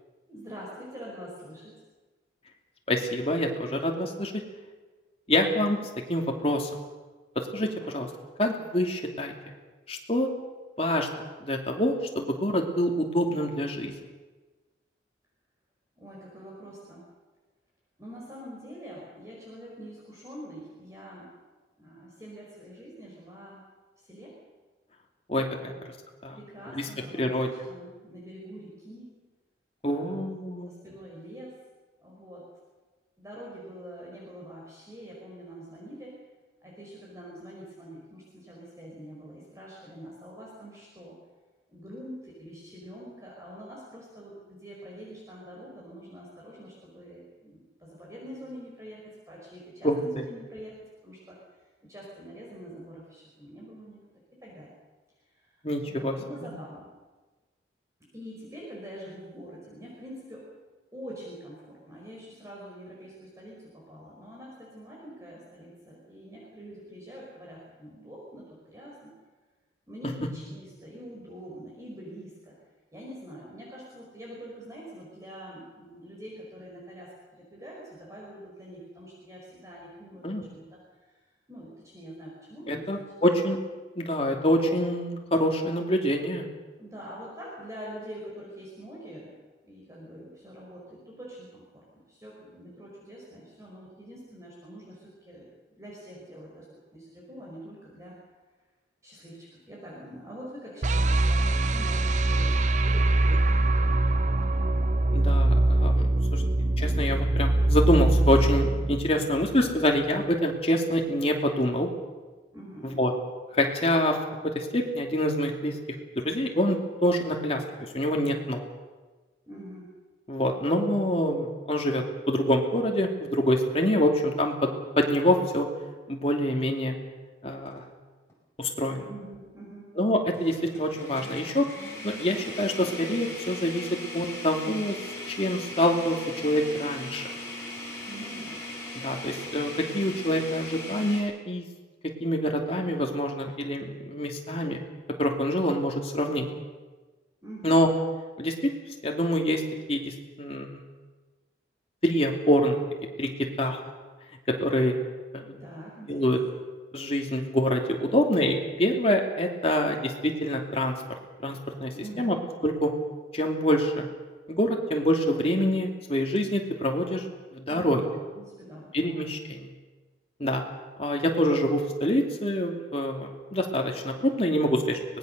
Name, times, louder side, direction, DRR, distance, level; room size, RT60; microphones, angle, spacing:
voice 1, 0.3-1.8 7.8-8.0 16.0-17.0 18.0-21.3 21.8-23.6 24.0-24.4 25.6-25.8 26.3-29.2 29.8-30.3 30.6-31.6 32.0-32.4 33.2-36.1 36.6-41.2 41.7-51.4 51.8-54.0 54.4-54.8 55.3-56.9 58.0-60.5 60.9-69.2 69.9-72.6 72.9-80.8 81.1-81.2 81.5-82.9 86.8-89.3 89.6-96.7 96.9-98.1 99.0-103.7 112.5-113.0 119.5-119.9 129.0-130.0 138.1-138.6 147.4-147.8 155.4-156.5 161.9-162.4 167.6-169.2, equal, 15° right, -4 dB, 5.1 m, -45 dB
voice 2, 2.9-4.3 5.3-5.8 6.1-6.7 7.5-8.1 8.4-9.3 9.9-10.3 10.8-11.1 11.4-13.9 25.3-25.4 26.2-26.4 26.7-26.9 27.2-27.5 29.8-30.7 49.8-50.2 55.6-56.1 80.2-80.4 82.7-83.6 84.0-86.4 105.1-106.4 106.8-111.9 112.8-113.1 113.5-114.2 114.4-115.7 116.1-118.6 120.3-125.7 126.1-126.9 127.4-127.8 128.6-129.1 130.0-131.7 132.0-133.9 134.1-135.0 135.3-136.2 136.4-137.2 139.0-141.6 142.2-144.8 145.2-146.5 147.6-147.9 148.4-148.5 149.0-149.6 149.9-150.8 152.0-152.8 153.2-153.3 153.6-153.8 154.6-154.9 155.3-155.6 156.1-156.4 156.9-160.9 161.4-162.4 162.6-162.9 163.3-164.1 164.5-167.3 167.5-168.0 168.9-169.7 170.4-170.6 171.0-175.0, equal, 35° left, 2 dB, 2.7 m, -26 dB
sound 1, 100.8-109.9, right 2 dB, 40° right, 0.6 m, -23 dB
sound 2, 127.7-127.8 128.3-128.4 130.3-141.2, left 2 dB, 15° left, 5.5 m, -39 dB
24.0 x 20.0 x 6.7 m, 1.3 s
head